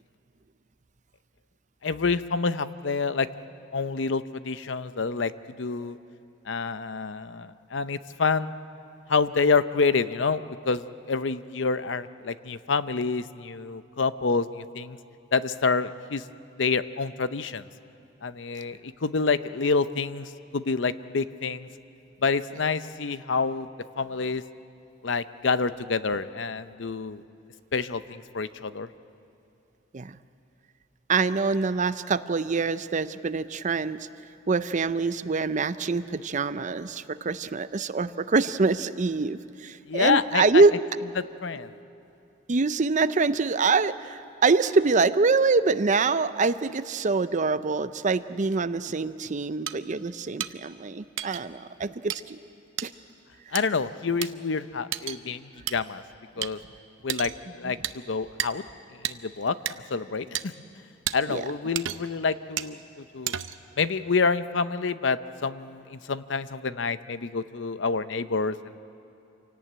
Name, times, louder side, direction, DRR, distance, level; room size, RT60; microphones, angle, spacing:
voice 1, 1.8-3.3 3.7-5.3 5.6-6.0 6.5-8.5 9.1-15.0 15.3-16.2 16.6-17.7 18.2-21.7 22.2-23.7 24.0-24.4 25.0-27.2 27.7-28.9 39.9-40.6 41.2-41.7 53.5-56.0 56.4-56.6 57.0-58.6 59.0-59.6 59.9-60.5 61.1-63.3 63.8-68.6, left 4 dB, 65° left, 13 dB, 0.7 m, -27 dB
voice 2, 31.1-34.1 34.5-40.7 42.5-52.4 52.8-52.9 61.3-61.4, right 4 dB, 40° right, 13 dB, 0.6 m, -25 dB
sound 1, 49.7-49.8 50.4-50.5 51.2-51.4 52.1-52.2 52.8-52.9 53.5-53.6 54.2-54.3 54.9-55.2 55.7-55.8 56.4-56.5 57.1-57.4 57.8-58.0 58.4-58.5 59.0-59.2 59.7-59.8 60.3-60.4 61.1-61.2 61.7-62.1 62.6-62.7 63.3-63.7, right 11 dB, 85° right, 0.7 m, -31 dB
26.0 x 17.5 x 8.9 m, 2.8 s
head